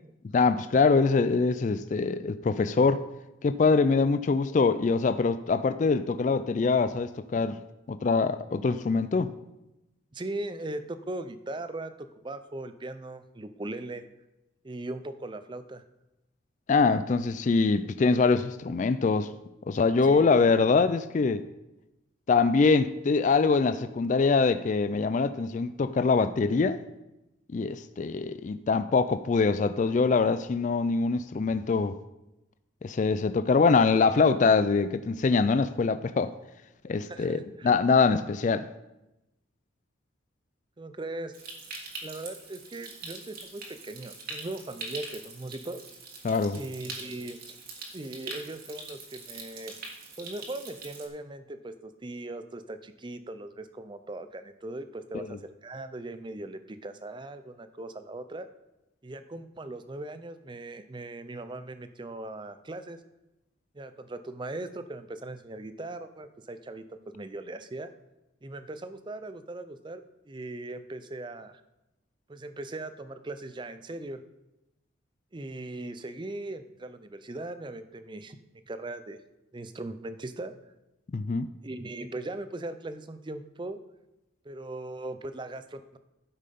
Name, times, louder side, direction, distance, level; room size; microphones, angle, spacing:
voice 1, 0.3-3.0 3.4-7.6 7.9-9.3 16.7-19.3 19.7-21.4 22.3-26.8 27.5-32.0 32.8-36.3 36.9-38.7 46.2-46.6 55.1-55.3 81.1-81.5, left 4 dB, 40° left, 0.3 m, -24 dB
voice 2, 10.1-14.0 14.6-15.8 20.0-20.4 37.0-37.7 40.8-41.3 42.0-45.8 46.5-47.6 47.9-49.8 50.2-58.5 59.0-63.0 63.7-67.9 68.4-71.6 72.3-74.2 75.3-78.4 78.7-79.2 79.5-80.5 81.6-83.8 84.4-86.0, right 2 dB, 25° right, 0.5 m, -39 dB
Stream, 41.3-51.1, right 3 dB, 45° right, 1.6 m, -43 dB
12.0 x 5.6 x 5.3 m
head